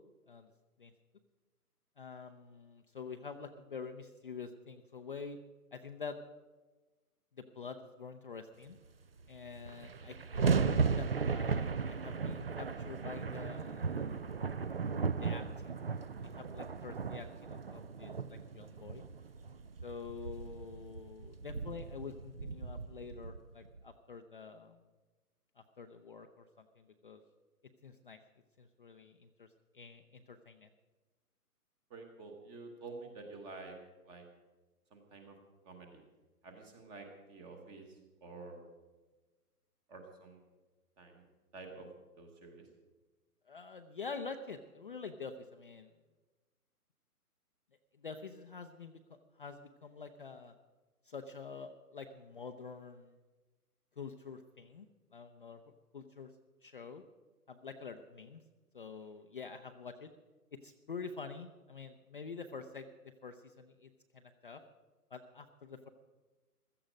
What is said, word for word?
and the institute. Um, so we have like a very mysterious thing. So way I think that the plot is very interesting, and I think that uh, I have been captured by the the acting. I have like heard the acting of, of this like young boy. So definitely I will continue up later, like after the after the work or something, because it seems nice. It seems really interest, eh, entertaining. Very cool. You told me that you like like some kind of comedy. Have you seen like The Office or or some time type of those series? Uh, yeah, I like it. I really like The Office. I mean, The Office has been become, has become like a such a like modern culture thing, uh, no, culture show. Have like a lot of memes. So yeah, I have watched it. It's pretty funny. I mean, maybe the first sec- the first season it's kind of tough, but after the first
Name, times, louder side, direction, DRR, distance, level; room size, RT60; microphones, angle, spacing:
voice 1, 2.0-5.4 5.7-6.2 7.3-8.8 9.3-10.2 10.7-14.3 15.2-15.8 16.2-19.1 19.8-24.8 25.6-27.2 27.8-28.2 28.6-30.7 43.5-45.9 47.9-50.5 51.0-53.1 54.0-55.6 55.9-56.3 56.6-57.0 57.5-58.4 58.7-60.1 60.5-64.6 65.1-65.9, left 5 dB, 35° left, 5 dB, 0.5 m, -47 dB
sound 1, 9.2-9.3 9.5-23.8, right 5 dB, 40° right, 0.4 m, -36 dB
voice 2, 31.9-33.8 34.0-34.2 34.9-35.4 35.6-36.0 36.4-38.6 39.9-40.4 41.0-41.2 41.5-41.9 42.2-42.7, right 3 dB, 10° right, 4 dB, 1.0 m, -49 dB
15.5 x 13.0 x 5.1 m, 1.2 s
hypercardioid pair, 155°, 46 cm